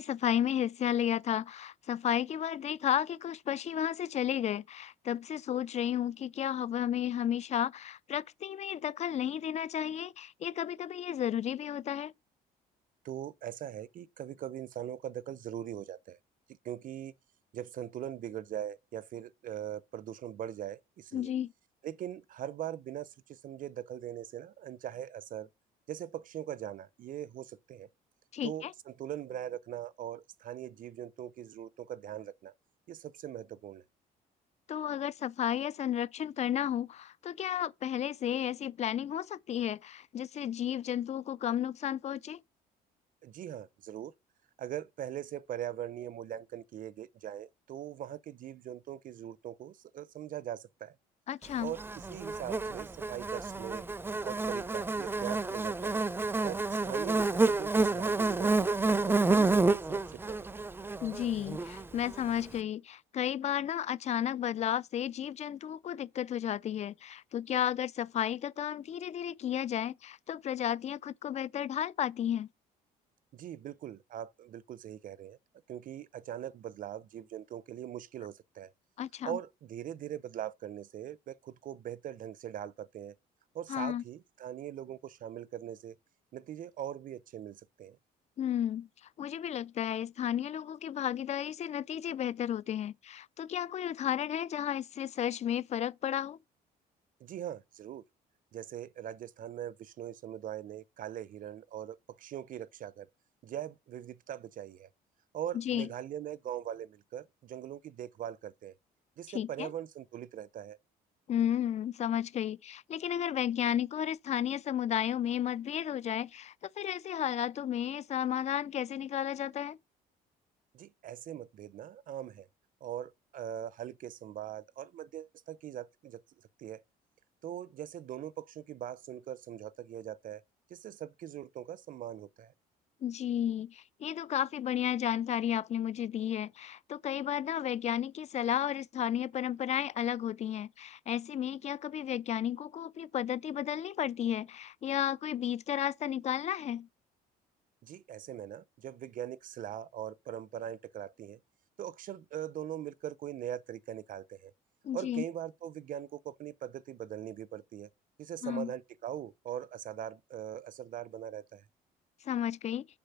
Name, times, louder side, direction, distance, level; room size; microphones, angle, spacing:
voice 1, 0.0-12.1 21.1-21.5 28.3-28.7 34.7-42.4 51.3-51.7 61.0-72.5 79.0-79.4 83.7-84.0 88.4-88.9 89.2-96.4 105.5-105.9 109.3-109.7 111.3-119.8 133.0-146.9 154.8-155.2 158.4-158.7 162.3-162.9, left 10 dB, 40° left, 0.4 m, -33 dB
voice 2, 13.0-16.2 16.6-17.1 17.5-21.3 21.8-25.5 25.9-27.9 28.4-32.5 32.9-33.8 43.2-44.1 44.6-51.0 51.6-53.8 54.2-56.0 56.4-58.8 59.1-60.5 73.3-75.4 75.7-78.7 79.2-83.1 83.5-86.0 86.3-88.0 97.2-98.0 98.5-103.1 103.4-104.9 105.3-108.7 109.2-110.8 120.7-122.5 122.8-126.2 126.6-126.8 127.4-130.4 130.7-132.5 147.8-151.4 151.8-154.5 154.9-157.9 158.2-161.6, right 11 dB, 55° right, 0.7 m, -41 dB
Buzz, 51.8-62.2, right 3 dB, 15° right, 0.6 m, -29 dB
7.0 x 5.4 x 5.5 m
cardioid pair, 110°, 17 cm